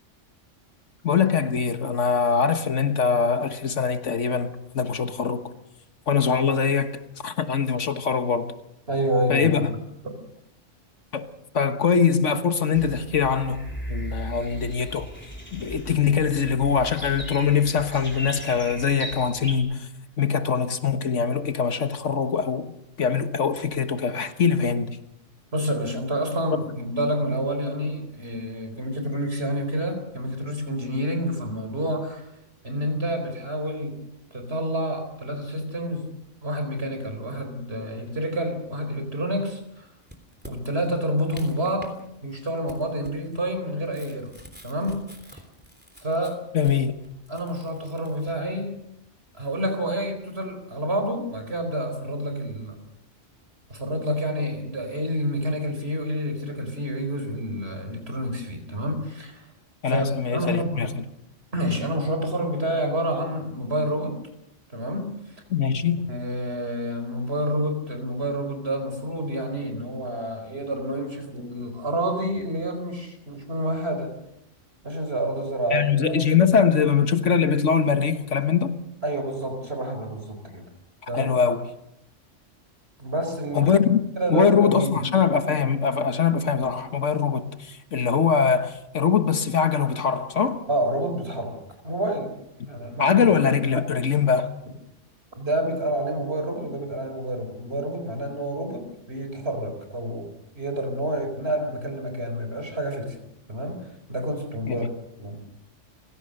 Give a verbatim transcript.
بقول لك يا كبير، انا عارف ان انت اخر سنه ليك تقريبا عندك مشروع تخرج، وانا سبحان الله زيك عندي مشروع تخرج برضه. ايوه ايوه فايه بقى؟ ايوه. فكويس بقى فرصه ان انت تحكي لي عنه، عن عن دنيته، التكنيكاليتيز اللي جوه، عشان انا طول عمري نفسي افهم الناس ك- زيك كمهندسين ميكاترونكس ممكن يعملوا ايه كمشاريع تخرج، او بيعملوا او فكرته كده. احكي لي، فهمني. بص يا باشا، انت اصلا نبدا لك من الاول يعني إيه، كميكاترونكس يعني وكده كميكاترونكس انجينيرنج. فالموضوع ان انت بتحاول تطلع ثلاثه سيستمز: واحد ميكانيكال، واحد الكتريكال، واحد الكترونكس، والثلاثه تربطهم ببعض ويشتغلوا مع بعض ان ريل تايم من غير اي ايرور. تمام. فانا جميل. مشروع التخرج بتاعي هقول لك هو ايه توتال على بعضه، وبعد كده ابدا افرد لك افرض لك يعني ده ايه الميكانيكال فيه وايه الالكتريكال فيه وايه جزء الالكترونكس فيه. تمام. خلاص، فانا سليم يا سليم. ماشي، انا مشروع التخرج بتاعي عباره عن موبايل روبوت. تمام. ماشي. آه، موبايل روبوت الموبايل روبوت ده المفروض يعني ان هو يقدر انه يمشي في الاراضي اللي هي مش مش ممهده، ماشي زي اراضي يعني زراعيه. زي زي مثلا زي ما بنشوف كده اللي بيطلعوا المريخ وكلام من ده. ايوه بالظبط، شبه ده بالظبط كده. حلو تمام. قوي. بس الفكره موبايل كده ده موبايل روبوت اصلا، عشان ابقى فاهم أف- عشان ابقى فاهم صح، موبايل روبوت اللي هو الروبوت بس فيه عجل وبيتحرك، صح؟ اه روبوت بيتحرك موبايل يعني مش عجل ولا رجل رجلين بقى؟ ده بيتقال عليه موبايل روبوت وده بيتقال عليه موبايل روبوت. موبايل روبوت معناه ان هو روبوت بيتحرك او يقدر ان هو يتنقل من مكان لمكان، ما يبقاش حاجه فيكسد. تمام. ده كونسيبت موبايل جميل. روبوت. تمام.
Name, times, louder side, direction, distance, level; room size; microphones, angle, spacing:
voice 1, 1.0-5.5 6.1-8.5 9.3-9.8 11.1-15.1 15.5-19.9 20.2-22.7 23.0-25.0 46.5-46.9 59.8-61.0 65.5-66.1 75.7-78.8 81.1-81.7 83.5-84.0 84.3-90.6 93.0-94.5 104.7-104.9, left 6 dB, 75° left, 1.7 m, -23 dB
voice 2, 8.9-9.7 25.5-32.2 32.6-34.0 34.3-36.1 36.4-39.9 40.4-41.9 42.2-44.3 44.6-45.0 45.3-45.4 46.0-46.4 47.3-48.8 49.4-52.8 53.7-59.4 59.8-60.1 60.3-60.9 61.5-64.2 64.7-65.2 66.1-74.1 74.8-76.2 79.0-80.6 81.1-81.3 83.0-83.8 84.2-85.1 90.7-91.6 91.8-92.3 92.7-93.4 93.8-93.9 95.4-103.2 103.5-104.9 105.2-105.4, equal, 55° right, 4.7 m, -28 dB
sound 1, 12.7-19.6, equal, 10° left, 3.9 m, -37 dB
sound 2, 40.0-42.0 42.3-48.3, equal, 10° right, 3.4 m, -48 dB
29.5 x 17.0 x 6.6 m
omnidirectional pair, 1.3 m